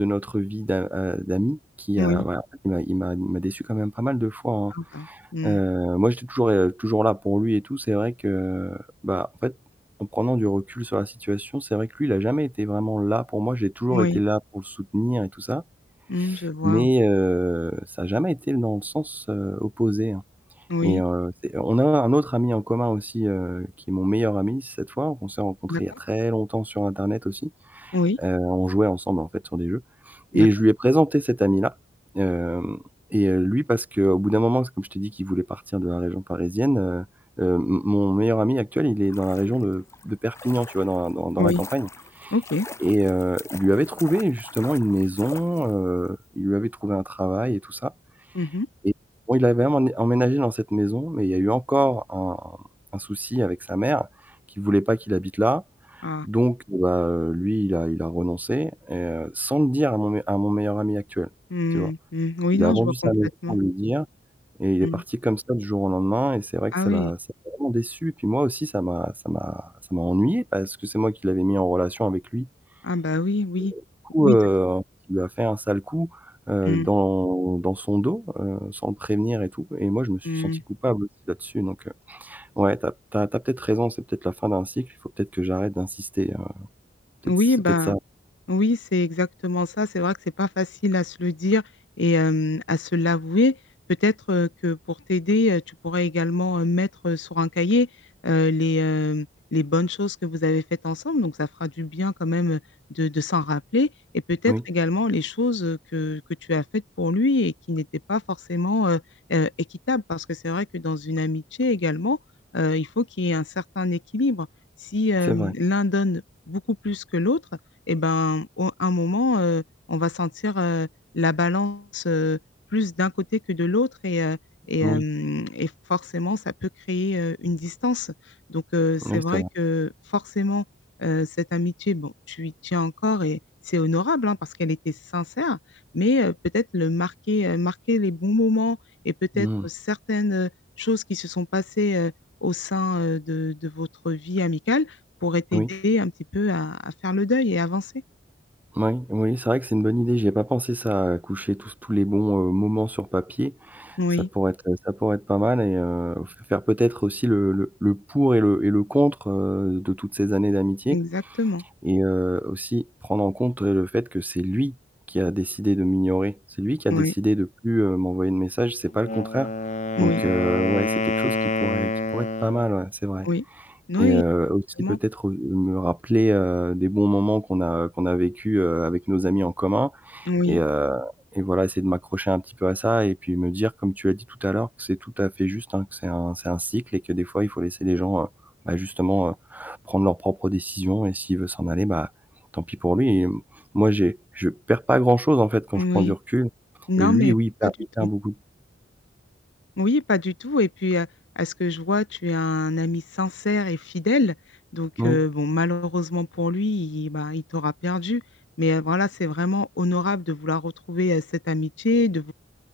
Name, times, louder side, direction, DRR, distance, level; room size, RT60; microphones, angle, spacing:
voice 1, 0.0-9.5 10.0-15.6 16.3-20.2 20.8-29.8 30.1-31.7 32.1-32.8 33.1-37.0 37.4-41.9 42.2-42.4 42.8-47.9 48.8-48.9 49.3-52.5 52.9-54.1 54.6-55.6 56.2-61.3 61.7-61.9 62.5-64.1 64.6-67.2 67.5-72.5 73.6-73.8 74.1-74.8 75.1-76.2 76.5-80.5 80.8-81.8 82.1-84.9 85.2-86.7 87.7-88.0 104.5-104.6 115.3-115.5 124.8-125.0 129.0-129.5 139.3-139.7 145.5-145.7 148.7-161.0 161.8-164.7 165.1-169.5 170.0-173.3 174.0-174.6 174.9-188.3 188.6-192.1 192.5-193.4 193.7-196.5 197.0-198.3 205.0-205.2, equal, 10° right, 1.3 m, -24 dB
voice 2, 4.7-5.1 5.3-5.6 13.9-14.2 16.1-16.9 20.7-21.0 25.7-26.0 27.9-28.2 30.3-30.5 41.4-41.6 42.3-42.7 48.3-48.7 56.0-56.3 61.5-63.1 63.4-63.6 64.8-65.0 66.7-67.1 72.8-73.7 74.2-74.4 76.6-76.9 80.2-80.6 87.2-87.9 88.5-91.6 92.0-93.6 94.0-97.9 98.2-102.6 102.9-103.9 104.3-106.2 106.5-109.0 109.3-109.5 109.9-112.2 112.5-114.5 114.8-117.4 117.9-119.6 119.9-120.9 121.1-122.4 122.7-124.4 124.7-128.1 128.5-130.6 131.0-133.4 133.7-135.6 135.9-138.8 139.0-140.5 140.8-142.1 142.4-145.0 145.2-147.9 154.0-154.3 160.9-161.6 166.9-167.1 170.0-170.2 173.2-173.4 173.9-174.2 174.8-175.0 180.3-180.6 195.8-196.2 196.9-197.3 197.6-197.7 198.0-198.1 199.8-201.1 201.4-204.3 204.7-208.2 208.6-212.3, left 3 dB, 90° left, 1.1 m, -24 dB
sound 1, 38.9-46.1 46.3-46.4, left 3 dB, 15° left, 3.9 m, -41 dB
Wind instrument woodwind instrument, 168.9-172.7, left 2 dB, 40° left, 2.9 m, -27 dB
open air
head